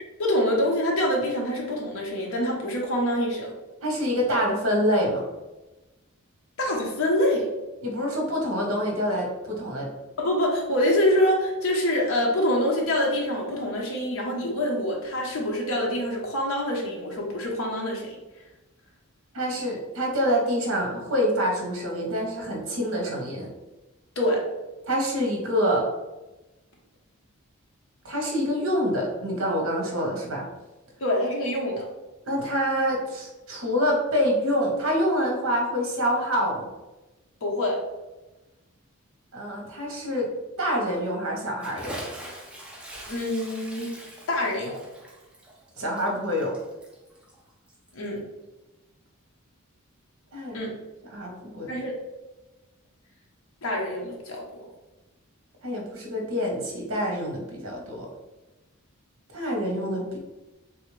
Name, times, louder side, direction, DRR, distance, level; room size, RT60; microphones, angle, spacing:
voice 1, 0.2-3.5 6.6-7.5 10.2-18.1 24.2-24.4 31.0-31.8 37.4-37.8 43.1-43.9 44.3-44.8 47.9-48.2 50.5-50.7 51.7-51.9 53.6-54.6, left 1 dB, 65° left, -2 dB, 0.7 m, -25 dB
voice 2, 3.8-5.3 7.8-9.9 19.3-23.5 24.9-25.9 28.0-30.5 32.3-36.7 39.3-40.3 40.6-42.0 45.7-46.5 50.3-50.6 51.0-51.7 55.6-58.1 59.3-60.2, equal, 65° right, 0 dB, 0.9 m, -26 dB
Bathtub (filling or washing) / Splash splatter, 41.6-48.2, right 1 dB, 5° right, 0.4 m, -43 dB
3.4 x 2.5 x 3.1 m, 1.1 s
head